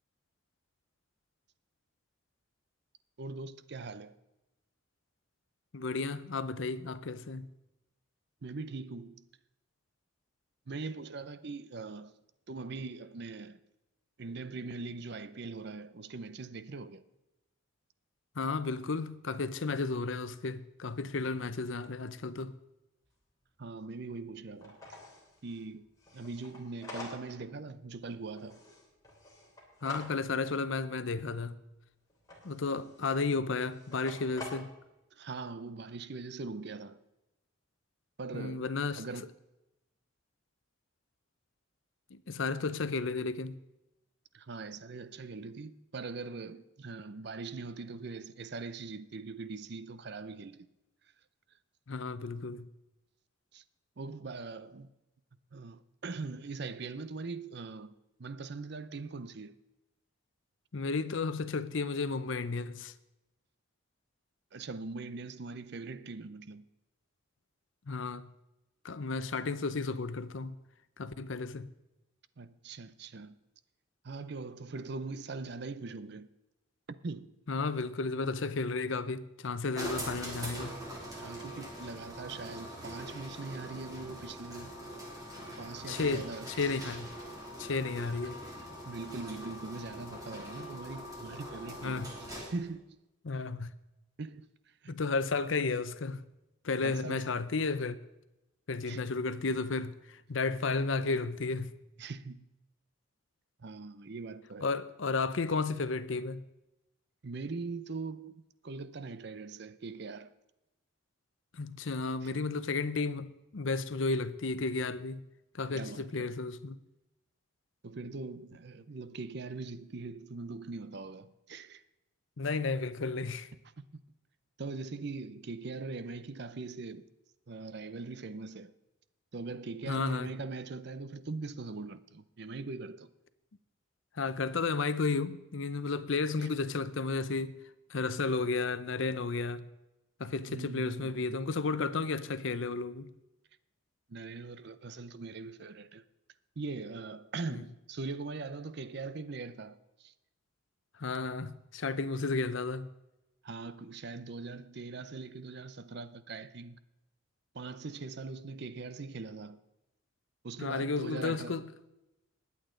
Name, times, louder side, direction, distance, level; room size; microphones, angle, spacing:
voice 1, 3.2-4.1 8.4-9.2 10.7-12.1 12.5-13.6 14.2-17.0 23.6-24.8 25.4-25.9 26.1-28.6 35.1-37.0 38.2-38.7 39.0-39.3 44.3-50.7 53.5-53.6 54.0-54.9 55.5-57.9 58.2-59.6 64.5-66.7 72.4-73.4 74.0-76.3 77.0-77.4 81.1-84.7 85.6-86.5 88.0-88.2 88.8-92.1 92.4-93.0 94.2-94.9 96.8-97.2 98.8-99.0 102.0-102.5 103.6-104.7 107.2-110.3 112.2-112.3 115.7-116.4 117.8-121.8 123.8-124.0 124.6-127.1 127.5-128.7 129.3-133.1 136.4-136.5 140.5-141.4 144.1-146.0 146.6-150.1 153.4-156.8 157.5-159.6 160.4-161.6, right 3 dB, 55° right, 0.6 m, -41 dB
voice 2, 5.7-7.5 18.4-22.5 29.8-31.5 32.4-34.7 38.3-39.0 42.1-43.6 51.9-52.7 60.7-62.9 67.9-68.3 68.8-70.6 71.0-71.7 77.5-80.8 85.9-87.1 87.6-88.4 91.8-92.1 93.2-93.8 94.9-96.2 96.6-98.0 98.7-101.8 104.6-106.4 111.5-115.2 115.5-116.8 122.4-123.5 129.9-130.3 134.1-137.6 137.9-139.7 140.2-143.1 147.5-147.6 150.9-152.9 160.6-161.7, left 4 dB, 75° left, 0.7 m, -33 dB
sound 1, 23.0-23.1 23.4-23.5 24.1-24.2 24.6-27.6 27.9-30.4 32.1-33.2 33.6-34.8, left 2 dB, 15° left, 3.2 m, -48 dB
sound 2, 79.7-92.7, equal, 20° right, 3.0 m, -43 dB
20.5 x 8.6 x 3.8 m
head